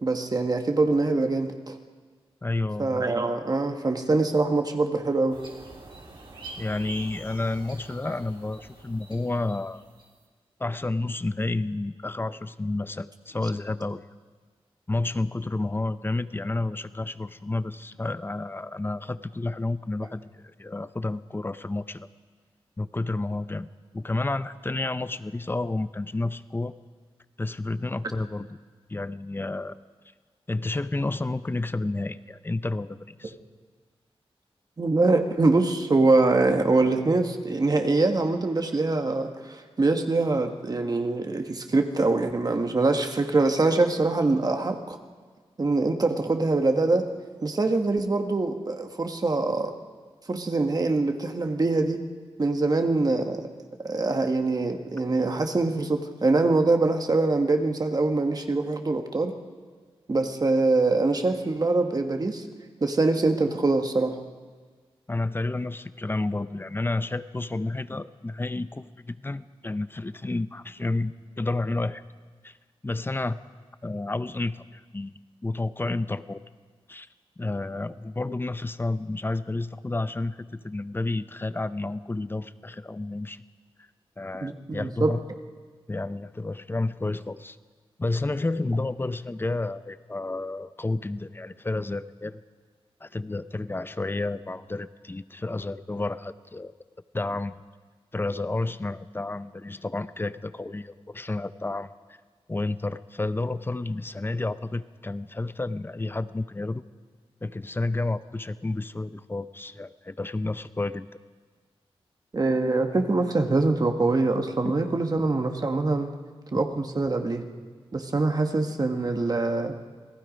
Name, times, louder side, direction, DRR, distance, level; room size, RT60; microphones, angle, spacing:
voice 1, 0.0-1.8 2.8-5.4 34.8-45.0 45.6-47.1 47.4-49.7 50.3-52.0 52.4-53.5 53.8-59.3 60.1-62.4 62.8-64.2 84.4-85.1 112.3-116.1 116.5-117.4 117.9-119.7, right 3 dB, 40° right, 5 dB, 1.6 m, -24 dB
voice 2, 2.4-3.2 6.6-9.8 10.6-14.1 14.9-22.1 22.8-23.7 23.9-26.7 27.4-28.6 28.9-29.8 30.5-33.4 65.1-72.0 72.4-72.6 72.8-73.4 73.8-76.4 76.9-77.1 77.4-83.4 84.2-85.2 85.9-87.6 88.0-92.4 93.0-96.7 97.1-97.6 98.1-102.2 102.5-106.8 107.4-111.1 114.6-114.7, left 2 dB, 20° left, 14 dB, 0.7 m, -30 dB
sound 1, 5.3-10.2, right 2 dB, 55° right, 3.6 m, -45 dB
27.5 x 18.5 x 5.3 m, 1.5 s
wide cardioid pair, 80°, 10 cm